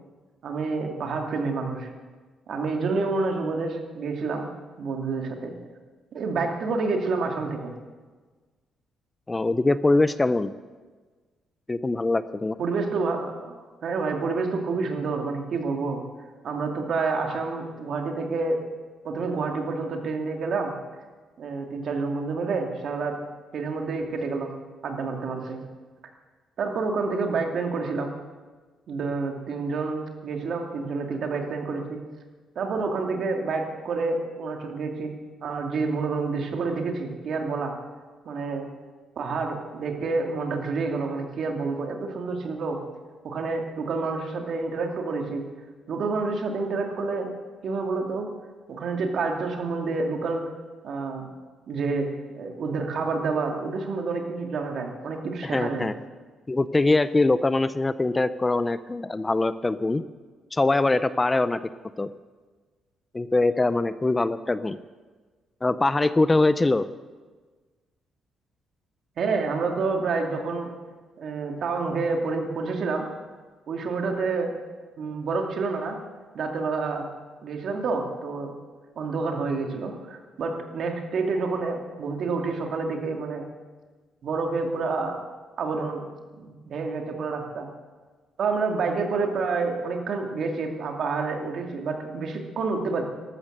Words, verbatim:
আমি পাহাড় প্রেমী মানুষ। আমি এই জন্যই অরুণাচল প্রদেশ গিয়েছিলাম বন্ধুদের সাথে। এই বাইকটা করে গেছিলাম আসাম থেকে। আহ, ওদিকে পরিবেশ কেমন? এরকম ভালো লাগছে তোমার? পরিবেশ তো ভা- হ্যাঁ ভাই, পরিবেশ তো খুবই সুন্দর, মানে কি বলবো। আমরা তো প্রায় আসাম গুয়াহাটি থেকে প্রথমে গুয়াহাটি পর্যন্ত ট্রেন নিয়ে গেলাম। আহ, তিন চারজন বন্ধু মিলে সারা রাত ট্রেনের মধ্যেই কেটে গেল আড্ডা মারতে মারতে। তারপর ওখান থেকে বাইক রেন্ট করেছিলাম। দ- তিনজন গেছিলাম, তিনজনে তিনটা বাইক রেন্ট করেছি। তারপর ওখান থেকে বাইক করে অরুণাচল গিয়েছি। আর যে মনোরম দৃশ্যগুলো দেখেছি কি আর বলা, মানে পাহাড় দেখে মনটা জুড়িয়ে গেল, মানে কি আর বলবো, এত সুন্দর ছিল। ওখানে লোকাল মানুষের সাথে ইন্টারাক্টও করেছি। লোকাল মানুষের সাথে ইন্টারাক্ট করলে কি হয় বলতো, ওখানে যে কালচার সম্বন্ধে, লোকাল আহ যে আহ, ওদের খাবার দাবার ওদের সম্বন্ধে অনেক কিছু জানা যায়, অনেক কিছু হ্যাঁ, শেখা যায়। হ্যাঁ। ঘুরতে গিয়ে আর কি লোকাল মানুষের সাথে ইন্টারেক্ট করা অনেক আহ, ভালো একটা গুণ। সবাই আবার এটা পারেও না ঠিক মতো, কিন্তু এটা মানে খুবই ভালো একটা গুণ। আহ, পাহাড়ে কি ওঠা হয়েছিল? হ্যাঁ, আমরা তো প্রায় যখন আহ, তাওয়াঙ্গে পৌঁছে- পৌঁছেছিলাম, ওই সময়টাতে উম, বরফ ছিল না। রাতের বেলা গেছিলাম তো তো অন্ধকার হয়ে গেছিল। বাট নেক্সট ডেটে যখন আহ, ঘুম থেকে উঠি সকালে, দেখে মানে বরফে পুরা আবরণ ঢেকে গেছে পুরো রাস্তা। তো আমরা বাইকে করে প্রায় অনেকক্ষণ গেছি, পা- পাহাড়ে উঠেছি, বাট বেশিক্ষণ উঠতে পারি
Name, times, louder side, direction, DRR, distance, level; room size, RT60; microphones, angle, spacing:
voice 1, 0.4-1.9 2.5-4.5 4.8-5.5 6.1-7.7 12.6-13.5 13.8-16.0 16.4-18.6 19.0-20.7 21.4-23.1 23.5-24.5 24.8-25.6 26.6-28.1 28.9-32.0 32.6-35.2 35.4-37.7 38.2-38.7 39.2-42.8 43.2-45.5 45.9-47.3 47.6-48.3 48.7-50.4 50.8-51.3 51.7-55.9 69.2-70.7 71.2-73.1 73.7-74.5 75.0-76.0 76.3-77.1 77.4-78.6 79.0-83.5 84.2-85.2 85.6-86.0 86.4-87.7 88.4-93.0, right 4 dB, 65° right, 3 dB, 2.5 m, -28 dB
voice 2, 9.3-10.5 11.7-12.6 55.4-55.9 56.5-60.0 60.5-61.6 62.0-62.1 63.1-64.8 65.6-66.9, left 2 dB, 20° left, 14 dB, 0.5 m, -23 dB
13.5 x 13.0 x 6.7 m, 1.4 s
cardioid pair, 90°, 0 cm